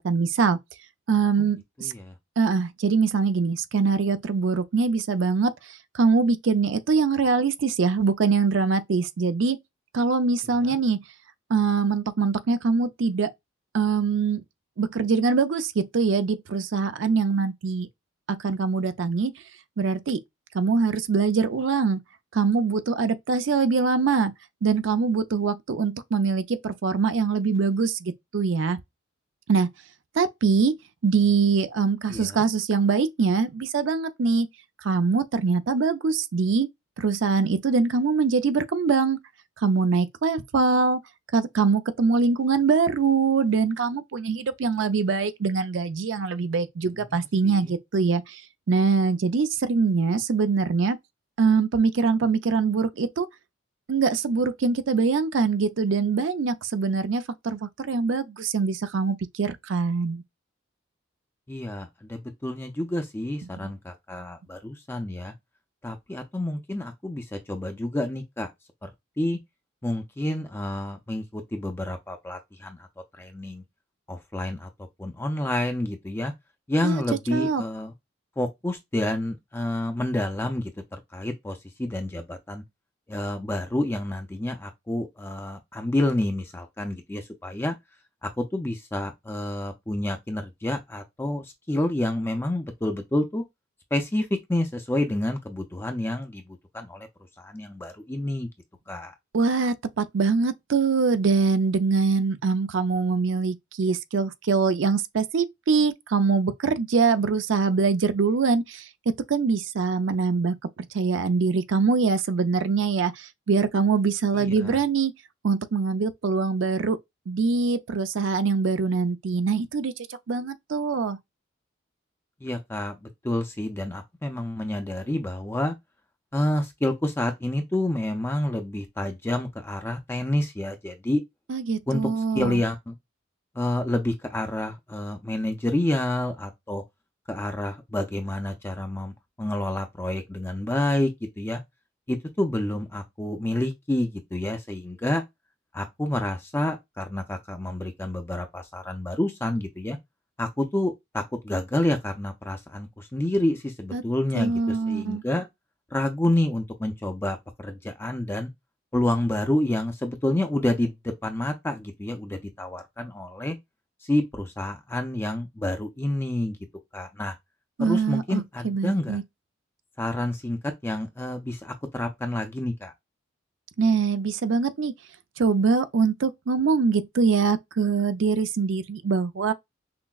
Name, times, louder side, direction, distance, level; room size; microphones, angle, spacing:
voice 1, 0.0-0.6 1.1-1.9 2.4-9.6 9.9-11.0 11.5-13.3 13.7-14.4 14.8-17.9 18.3-19.3 19.8-20.2 20.5-22.0 22.3-24.3 24.6-28.8 29.5-29.7 30.2-30.8 31.0-34.5 34.8-36.7 37.0-39.2 39.6-41.0 41.3-48.4 48.7-51.0 51.4-53.3 53.9-60.2 76.8-77.0 77.3-77.6 99.3-110.5 110.9-115.1 115.4-117.0 117.3-121.2 131.5-132.6 153.9-154.0 154.3-155.2 167.8-169.2 173.8-174.9 175.4-179.5, right 5 dB, 65° right, 0.4 m, -23 dB
voice 2, 1.8-2.1 10.6-10.8 32.1-32.4 46.9-47.2 47.4-47.7 61.5-65.3 65.8-68.5 68.8-68.9 69.2-69.4 69.8-72.9 73.2-73.6 74.1-74.7 75.0-76.3 76.7-77.9 78.4-82.6 83.1-87.8 88.2-93.4 93.9-97.1 97.4-98.5 98.9-99.1 114.3-114.8 122.4-125.7 126.3-131.2 131.9-132.0 132.3-132.9 133.5-136.8 137.3-141.6 142.1-145.2 145.7-150.0 150.4-155.5 155.9-158.5 158.9-163.6 164.0-166.6 166.9-167.4 167.8-169.2 170.0-172.9, left 1 dB, 10° left, 0.4 m, -29 dB
5.7 x 2.1 x 2.3 m
head